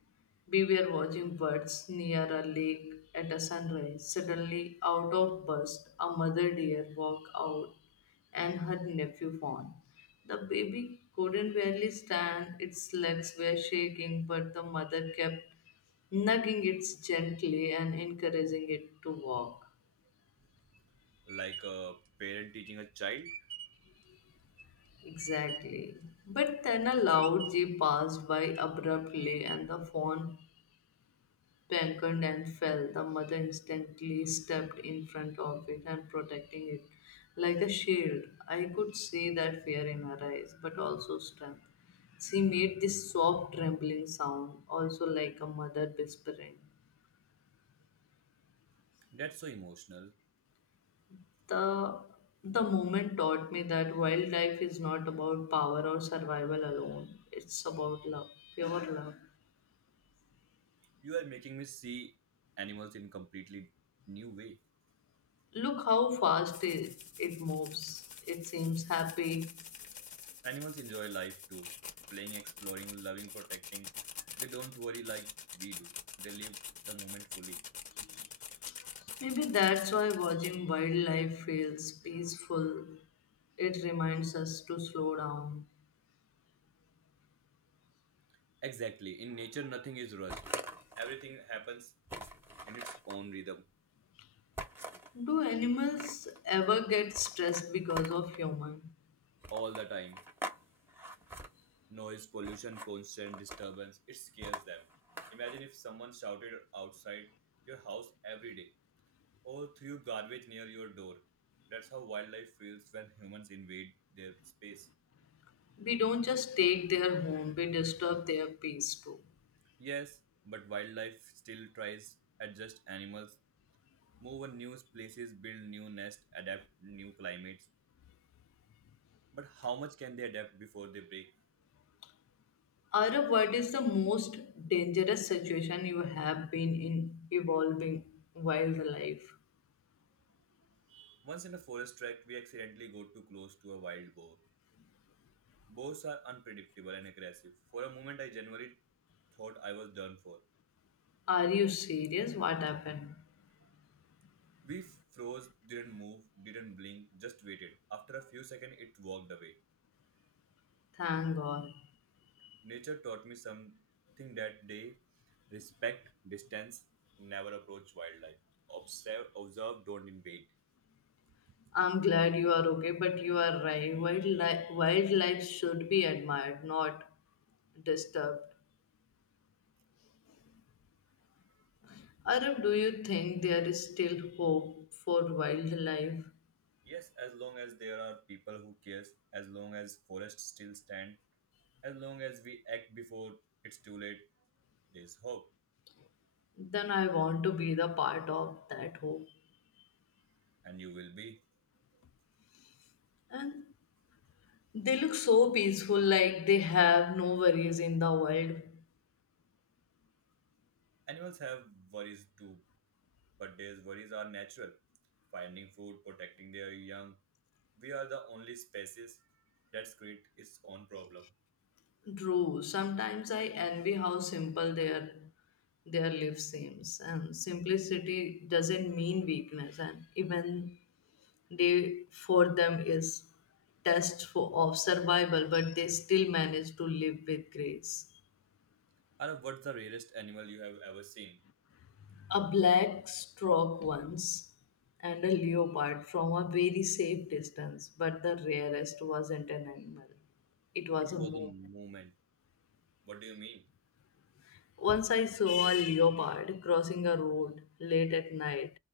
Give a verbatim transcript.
We were watching birds near a lake at a sunrise. Suddenly, out of burst, a mother deer walked out and her nephew fawn. The baby couldn't barely stand, its legs were shaking, but the mother kept nudging it gently and encouraging it to walk. Like a parent teaching a child. Exactly. But then a loud jeep passed by abruptly and the fawn Panted and fell. The mother instantly stepped in front of it and protecting it like a shield. I could see that fear in her eyes, but also strength. She made this soft trembling sound, also like a mother whispering. That's so emotional. The the moment taught me that wildlife is not about power or survival alone. It's about love, pure love. You are making me see animals in completely new way. Look how fast it, it moves. It seems happy. Animals enjoy life too, playing, exploring, loving, protecting. They don't worry like we do. They live the moment fully. Maybe that's why watching wildlife feels peaceful. It reminds us to slow down. Exactly. In nature, nothing is rushed. Everything happens in its own rhythm. Do animals ever get stressed because of human? All the time. Noise, pollution, constant disturbance. It scares them. Imagine if someone shouted outside your house every day or threw garbage near your door. That's how wildlife feels when humans invade their space. We don't just take their home, we disturb their peace too. Yes, but wildlife still tries adjust animals, move on new places, build new nests, adapt new climates. But how much can they adapt before they break? Arav, what is the most dangerous situation you have been in evolving wildlife? Once in a forest trek, we accidentally got too close to a wild boar. Boars are unpredictable and aggressive. For a moment, I genuinely thought I was done for. Are you serious? What happened? We froze, didn't move, didn't blink, just waited. After a few seconds, it walked away. Thank God. Nature taught me something that day: respect, distance, never approach wildlife. Observe, observe, don't invade. I'm glad you are okay, but you are right. Wildlife, wildlife should be admired, not disturbed. Arab, do you think there is still hope for wildlife? Yes, as long as there are people who cares, as long as forests still stand, as long as we act before it's too late, there's hope. Then I want to be the part of that hope. And you will be. And they look so peaceful, like they have no worries in the world. Animals have worries too, but their worries are natural. Finding food, protecting their young. We are the only species that's create its own problem. True. Sometimes I envy how simple their their life seems, and simplicity doesn't mean weakness, and even they for them is test for of survival, but they still manage to live with grace. Arab, what's the rarest animal you have ever seen? A black stork once and a leopard from a very safe distance, but the rarest wasn't an animal. It was It a was a moment. moment. What do you mean? Once I saw a leopard crossing a road late at night.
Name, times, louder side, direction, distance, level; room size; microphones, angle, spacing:
voice 1, 0.5-7.7 8.3-9.7 10.3-15.5 16.1-19.6 25.0-30.4 31.7-41.6 42.2-46.6 51.1-51.2 51.5-52.2 52.4-59.2 65.5-69.6 78.7-78.8 79.2-83.0 83.6-85.6 95.1-98.9 115.8-119.2 132.9-138.0 138.4-139.4 151.3-153.2 161.0-161.8 171.7-177.1 177.8-178.5 181.8-186.3 196.6-199.3 203.3-203.7 204.7-208.7 222.1-225.3 225.9-230.8 231.5-233.2 233.8-238.0 242.3-244.5 245.0-250.1 250.8-251.5 254.8-258.7, left 7 dB, 70° left, 0.3 m, -32 dB
sound 1, 20.4-25.9 26.3-26.8 27.1-27.8 28.3-28.8 29.2-29.9, right 9 dB, 85° right, 0.7 m, -45 dB
voice 2, 21.3-23.4 49.1-50.1 61.0-62.1 62.6-63.7 64.1-64.6 69.9-70.0 70.4-71.7 72.1-73.9 74.4-76.6 76.8-77.6 78.2-78.3 88.6-90.4 91.0-91.9 92.7-93.7 99.5-100.2 101.9-104.9 105.3-107.3 107.7-108.7 109.4-111.2 111.7-114.9 119.8-120.2 120.4-122.1 122.4-123.4 124.2-127.6 129.3-131.3 140.9-144.4 145.7-148.8 149.4-150.4 154.6-159.6 162.6-163.8 164.2-165.0 165.5-166.8 167.2-168.4 168.7-170.5 186.9-191.2 191.8-194.3 194.9-195.5 200.6-201.4 211.1-212.6 213.4-214.8 215.3-217.2 217.8-219.2 219.7-221.3 239.2-241.4 251.0-252.1 253.1-253.7, right 7 dB, 65° right, 0.4 m, -44 dB
sound 2, 66.5-80.6, left 8 dB, 35° left, 0.7 m, -47 dB
sound 3, 90.3-91.2 91.6-91.7 92.1-93.2 94.6-95.1 95.7-96.4 97.1-98.5 99.4-100.6 100.9-101.5 102.4-102.9 103.3-103.8 104.4-105.6, right 1 dB, 10° right, 0.7 m, -44 dB
4.8 x 2.2 x 3.1 m
head